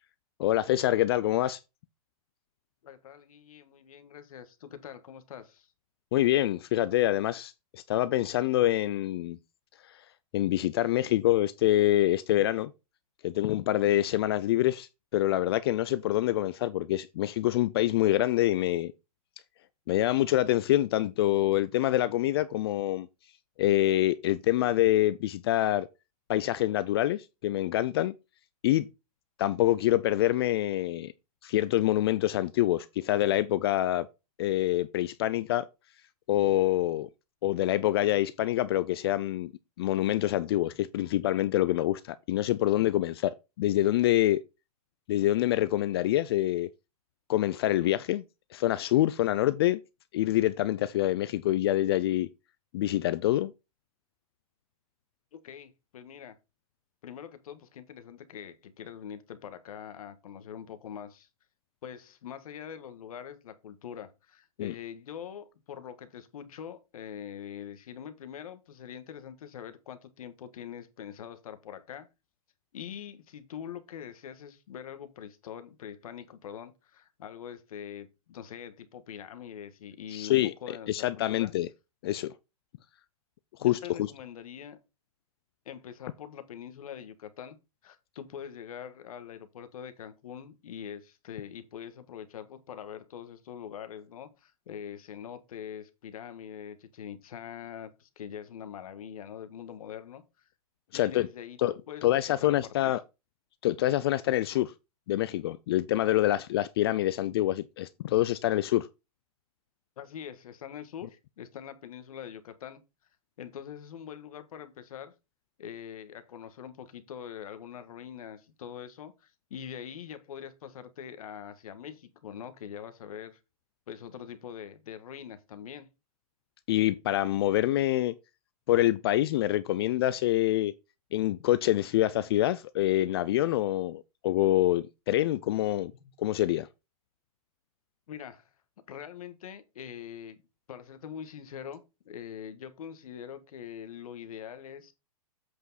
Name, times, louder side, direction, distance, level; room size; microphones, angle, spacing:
voice 1, 0.4-1.6 6.1-9.4 10.3-12.7 13.2-18.9 19.9-23.1 23.6-25.9 26.3-28.1 28.6-28.9 29.4-31.1 31.4-34.1 34.4-35.7 36.3-37.1 37.4-39.5 39.8-44.4 45.1-46.7 47.3-48.2 48.5-49.8 50.1-52.3 52.7-53.5 64.6-64.7 80.1-80.5 80.9-81.7 82.0-82.3 83.6-83.8 100.9-101.3 101.6-101.7 102.0-103.0 103.6-104.7 105.1-108.9 126.7-128.1 128.7-130.7 131.1-135.9 136.2-136.7, left 14 dB, 40° left, 0.4 m, -26 dB
voice 2, 2.8-5.7 55.3-56.3 57.0-61.3 61.8-72.1 72.7-80.9 81.3-81.5 83.6-84.8 85.6-87.6 87.8-100.2 100.9-102.6 102.8-102.9 110.0-112.8 113.4-115.1 115.6-123.4 123.9-125.9 135.9-136.1 138.1-138.5 138.9-140.4 140.7-144.9, left 9 dB, 65° left, 1.5 m, -43 dB
8.1 x 5.0 x 4.1 m
hypercardioid pair, 155°, 20 cm